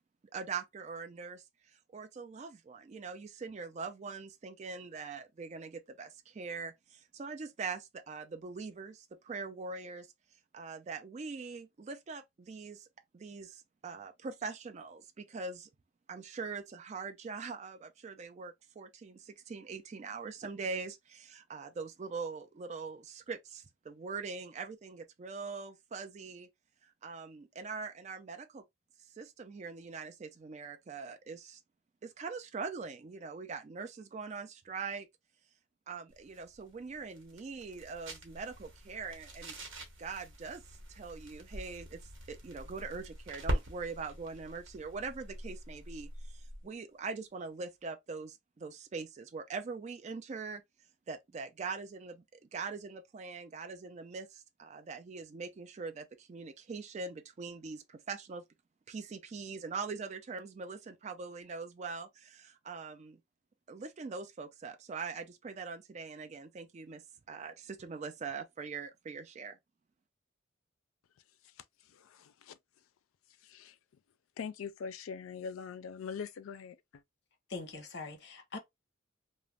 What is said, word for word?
a doctor or a nurse, or it's a loved one. You know, you send your loved ones thinking that they're going to get the best care. So I just ask the, uh, the believers, the prayer warriors, uh, that we lift up these, these uh, professionals, because I'm sure it's a hard job. I'm sure they work fourteen, sixteen, eighteen hours some days. Uh, those little, little scripts, the wording, everything gets real fuzzy. Um, and our, and our medical system here in the United States of America is, is kind of struggling. You know, we got nurses going on strike. Um, you know, so when you're in need of medical care, and, and God does tell you, hey, it's, it, you know, go to urgent care, don't worry about going to emergency, or whatever the case may be. We, I just want to lift up those, those spaces wherever we enter, that, that God is in the, God is in the plan, God is in the midst, uh, that he is making sure that the communication between these professionals, P C Ps and all these other terms Melissa probably knows well, um, lifting those folks up. So I, I just pray that on today. And again, thank you, Miss uh, Sister Melissa, for your, for your share. Thank you for sharing, Yolanda. Melissa, go ahead. Thank you. Sorry. Uh,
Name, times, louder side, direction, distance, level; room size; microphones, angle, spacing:
voice 1, 0.3-1.4 1.9-10.1 10.5-12.9 13.1-15.7 16.1-26.5 26.8-28.6 29.2-31.6 32.0-35.1 35.9-39.6 40.0-40.6 40.9-50.6 51.1-58.4 58.9-63.2 63.7-69.6, right 4 dB, 35° right, 0.3 m, -42 dB
sound 1, 36.1-46.7, equal, 70° right, 1.0 m, -43 dB
voice 2, 71.8-72.6 73.4-73.8 74.4-77.0, left 6 dB, 85° left, 0.4 m, -43 dB
voice 3, 77.5-78.6, left 3 dB, 55° left, 0.8 m, -42 dB
2.5 x 2.0 x 3.2 m
head